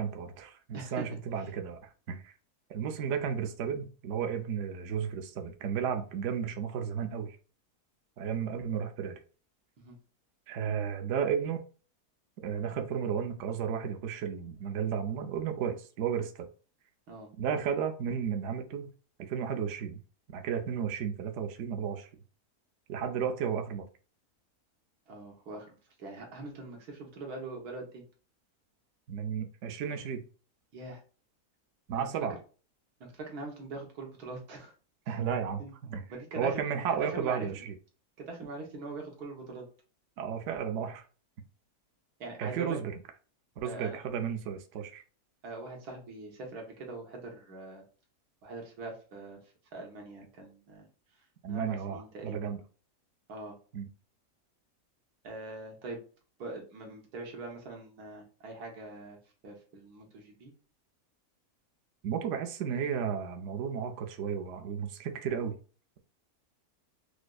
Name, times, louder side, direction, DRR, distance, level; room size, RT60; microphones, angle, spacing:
voice 1, 0.0-2.3 2.7-7.4 8.2-9.2 10.5-11.6 12.4-16.5 17.4-18.9 19.2-20.0 20.3-22.1 22.9-23.8 29.1-30.2 31.9-32.3 35.1-35.6 35.9-36.0 36.4-37.7 40.2-41.0 42.4-42.9 43.6-45.0 51.4-52.6 53.7-53.9 62.0-65.5, right 7 dB, 65° right, 5 dB, 0.8 m, -33 dB
voice 2, 0.7-1.5 9.8-10.0 17.1-17.3 25.1-28.0 30.7-31.0 31.9-32.1 33.0-34.7 35.1-35.2 35.6-35.7 36.1-36.6 37.0-37.5 38.2-39.7 42.2-42.8 43.6-44.0 45.4-47.8 48.4-49.4 49.7-50.9 51.5-52.5 53.3-53.6 55.2-56.0 56.4-59.2 59.4-60.5, right 2 dB, 90° right, 1 dB, 1.5 m, -42 dB
4.8 x 2.0 x 2.3 m, 0.38 s
omnidirectional pair, 1.6 m